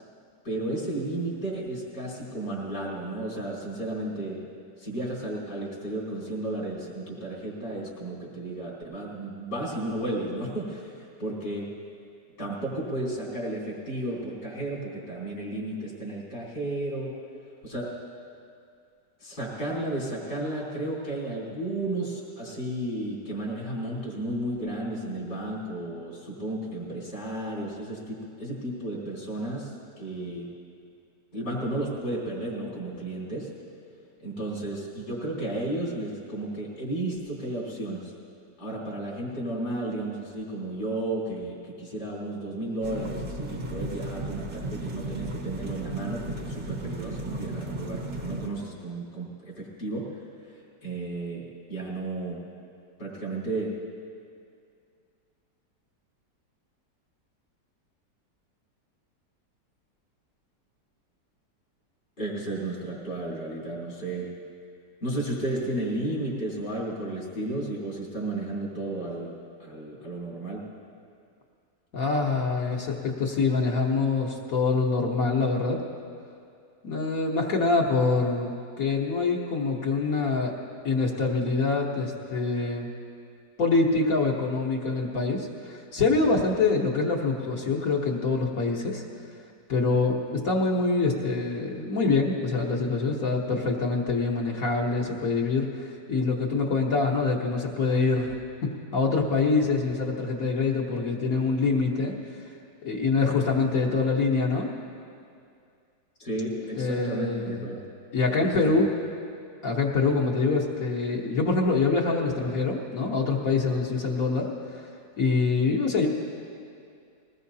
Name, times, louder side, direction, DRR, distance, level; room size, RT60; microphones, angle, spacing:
voice 1, 0.4-4.5 4.8-11.8 12.4-17.2 17.6-18.0 19.2-30.5 31.3-33.5 34.2-38.1 38.6-50.2 50.5-52.5 53.0-53.7 62.2-64.3 65.0-69.3 69.6-70.7 106.2-107.8 108.7-108.8, right 1 dB, 75° left, -5 dB, 4.2 m, -33 dB
sound 1, 42.8-48.5, right 1 dB, 65° right, 1.9 m, -35 dB
voice 2, 71.9-75.8 76.8-78.5 78.8-80.5 80.8-82.9 83.6-89.0 89.7-102.1 102.8-104.7 106.7-107.7 108.1-108.9 109.6-114.5 115.2-116.1, left 3 dB, 55° left, -2 dB, 1.6 m, -25 dB
21.0 x 19.0 x 2.8 m, 2.3 s
omnidirectional pair, 1.9 m